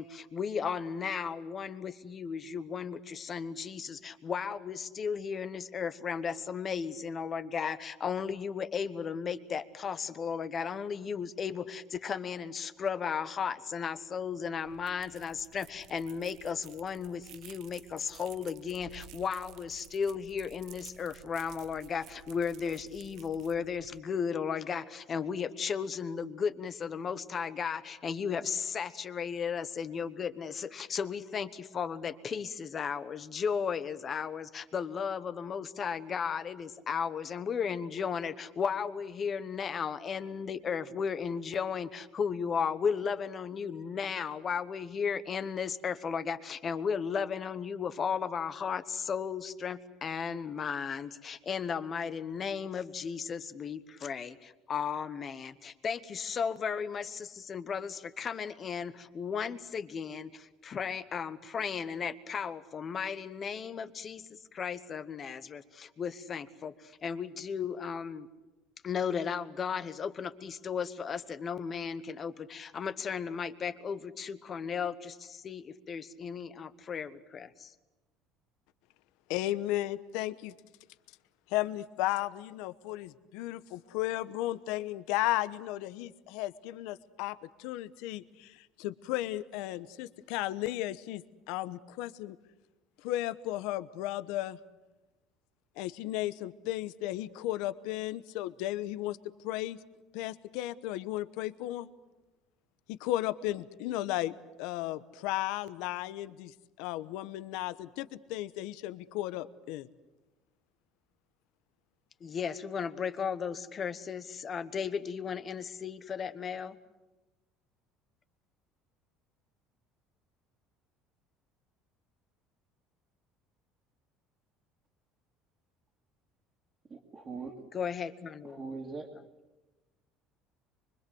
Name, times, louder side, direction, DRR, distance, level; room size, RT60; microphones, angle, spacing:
voice 1, 0.0-68.3 68.8-77.7 112.2-116.8 127.7-128.6, left 6 dB, 30° left, 13 dB, 1.1 m, -35 dB
sound 1, 14.6-24.0, right 12 dB, 55° right, 0.9 m, -54 dB
voice 2, 79.3-80.5 81.5-91.2 91.5-92.4 93.0-94.6 95.8-99.2 99.4-99.8 100.1-101.9 102.9-109.9, left 15 dB, 75° left, 15 dB, 1.0 m, -34 dB
voice 3, 126.9-127.7 128.4-129.1, right 4 dB, 20° right, -1 dB, 2.3 m, -41 dB
25.0 x 24.0 x 7.8 m, 1.1 s
cardioid pair, 155°, 0 cm